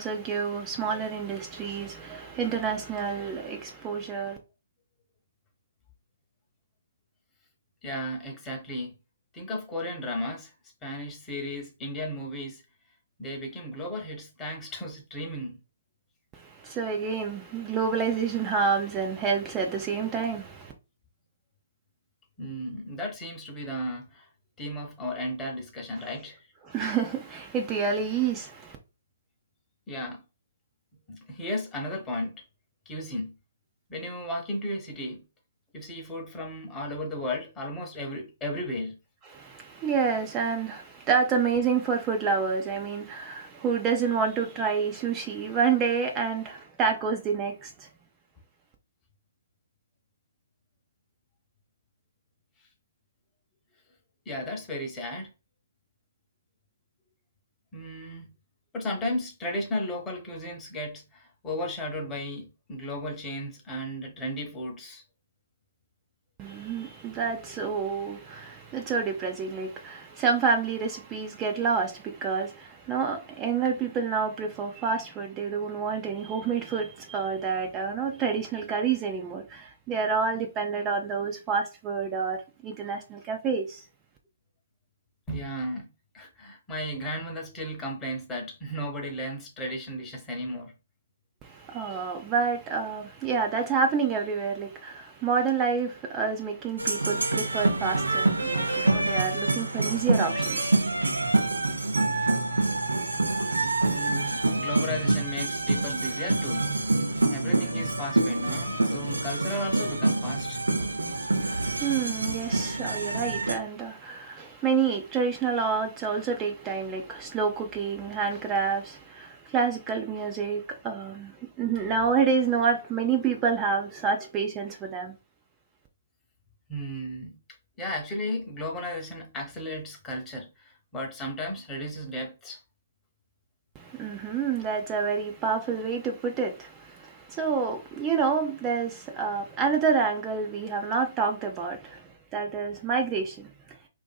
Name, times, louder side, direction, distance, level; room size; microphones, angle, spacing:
voice 1, 0.0-4.4 16.3-20.7 26.0-26.1 26.6-28.8 39.3-47.9 66.4-83.8 91.4-100.8 111.4-125.2 133.8-143.8, right 5 dB, 25° right, 0.4 m, -28 dB
voice 2, 7.8-8.9 9.3-10.5 10.8-12.6 13.2-15.6 22.4-24.3 24.6-26.5 29.9-30.2 31.1-32.4 32.9-33.3 33.9-35.2 35.7-39.0 54.3-55.3 57.7-58.3 58.7-65.0 85.3-90.7 103.8-106.7 107.3-110.6 126.7-127.4 127.8-132.6, left 1 dB, 20° left, 0.8 m, -34 dB
Pachinko Band - Japan, 96.8-113.6, right 2 dB, 90° right, 0.5 m, -26 dB
2.6 x 2.6 x 2.2 m
figure-of-eight pair, 130°, 0 cm